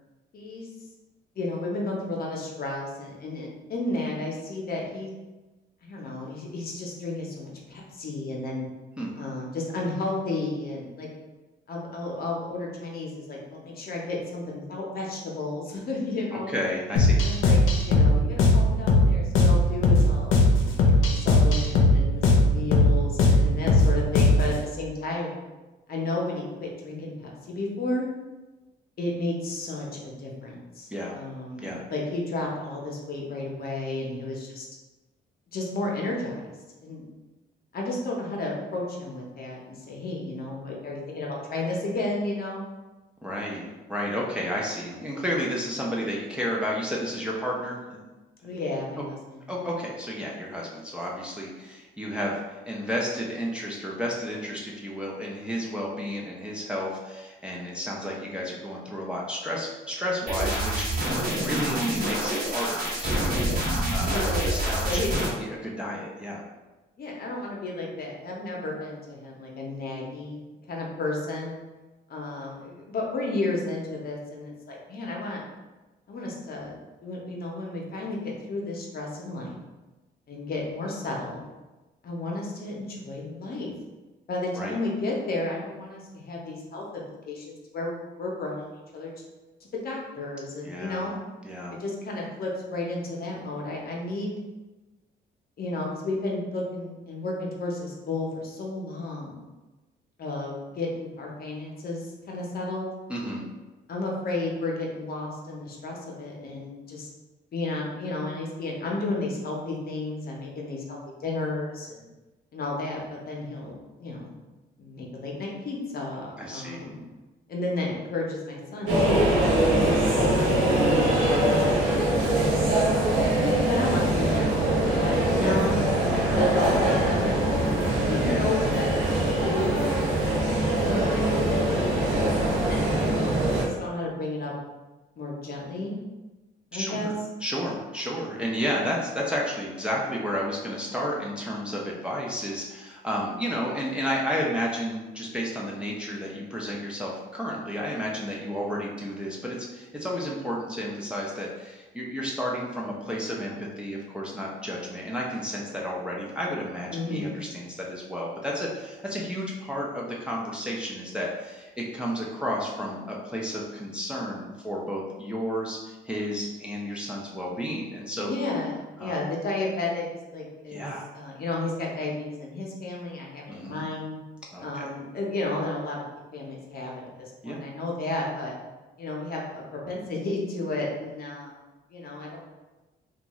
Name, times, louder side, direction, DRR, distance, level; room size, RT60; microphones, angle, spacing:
voice 1, 0.3-0.7 1.4-5.1 5.8-8.7 9.2-11.1 11.7-16.5 17.2-20.3 20.8-25.4 25.9-28.1 29.0-34.7 35.5-36.5 36.8-37.0 37.7-42.6 48.4-49.5 63.5-64.6 64.8-65.1 67.0-70.4 70.7-71.6 72.1-75.4 76.1-79.6 80.3-81.4 82.0-83.7 84.3-89.1 89.7-91.1 91.7-94.4 95.6-99.4 100.2-102.9 103.9-107.1 107.5-112.1 112.5-114.3 114.8-117.0 117.5-122.4 123.6-127.7 128.1-131.2 131.5-132.3 132.6-134.5 135.2-136.0 136.7-137.1 156.9-157.3 168.2-170.1 170.3-170.9 171.1-174.2 174.6-176.0 176.3-178.5 179.0-181.6 181.9-182.4, left 2 dB, 50° left, -2 dB, 0.7 m, -32 dB
voice 2, 16.3-17.2 30.9-31.1 31.6-31.8 43.2-48.0 49.5-64.2 64.5-66.4 84.5-84.8 90.6-91.1 91.4-91.7 103.1-103.5 116.4-116.9 124.4-124.5 125.4-126.4 128.2-128.5 136.7-137.1 137.4-168.3 169.0-169.2 170.7-171.1 173.5-173.8 174.5-174.9 177.4-177.6, equal, 5° right, -4 dB, 0.5 m, -32 dB
sound 1, 17.0-24.6, left 2 dB, 85° left, 0.5 m, -19 dB
sound 2, 60.3-65.3, right 1 dB, 45° right, 1.0 m, -27 dB
sound 3, 118.9-133.7, right 1 dB, 75° right, 0.8 m, -23 dB
2.5 x 2.3 x 3.0 m, 1.1 s
cardioid pair, 90°, 20 cm